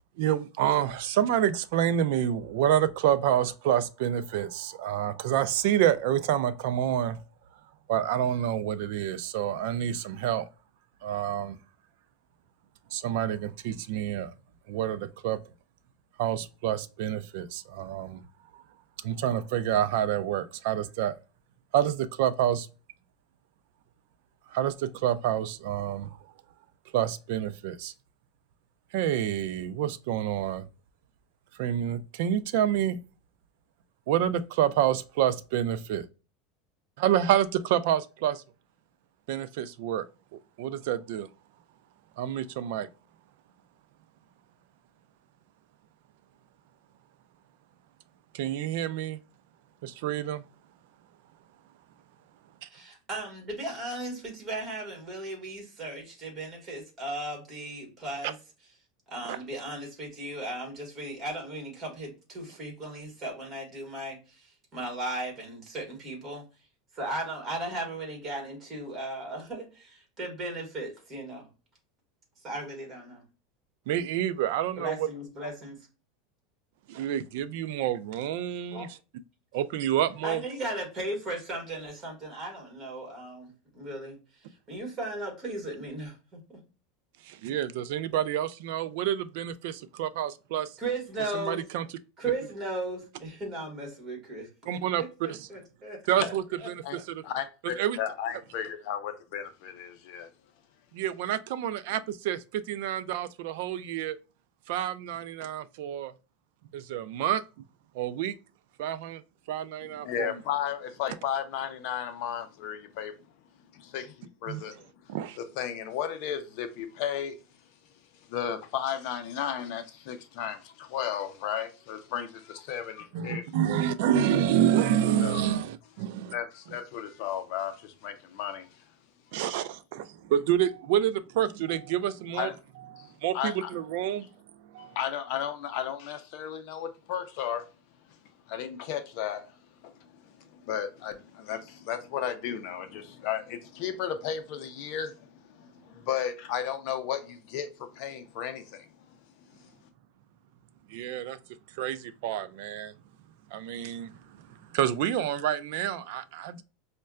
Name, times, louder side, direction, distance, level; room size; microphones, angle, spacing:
voice 1, 0.2-7.2 7.9-10.5 11.0-11.6 12.9-14.3 14.7-15.4 16.2-18.2 18.5-18.6 19.0-21.2 21.7-22.7 24.5-26.2 26.9-27.9 28.9-30.7 31.5-33.0 34.1-36.1 37.0-38.4 39.3-40.0 40.3-41.3 42.2-42.9 48.3-49.2 49.8-50.4 52.6-52.7 58.2-58.3 59.3-59.4 73.9-75.1 76.9-78.9 79.5-80.4 87.2-90.7 91.3-91.9 94.7-95.5 96.1-97.2 97.8-98.0 100.9-104.2 104.7-106.1 106.7-107.4 107.9-108.3 108.8-109.2 109.5-110.4 114.5-114.6 115.1-115.4 123.1-126.3 129.3-132.5 132.9-134.3 134.6-135.0 150.9-151.4 151.7-152.9 153.5-156.6, right 11 dB, 65° right, 0.3 m, -28 dB
voice 2, 52.7-58.3 59.1-66.4 66.9-71.5 72.4-73.2 74.8-75.8 78.7-78.9 80.2-84.2 84.5-86.6 90.8-91.6 92.2-96.3 96.6-97.0, right 2 dB, 20° right, 1.4 m, -36 dB
voice 3, 97.2-100.3 109.9-113.1 113.7-114.9 115.6-117.4 118.3-123.4 125.2-125.4 126.3-128.8 132.3-132.5 133.0-133.1 133.3-133.7 134.8-137.6 138.5-140.1 140.4-148.9 149.5-149.7, left 9 dB, 55° left, 0.5 m, -34 dB
5.4 x 2.2 x 2.3 m
supercardioid pair, 160°, 0 cm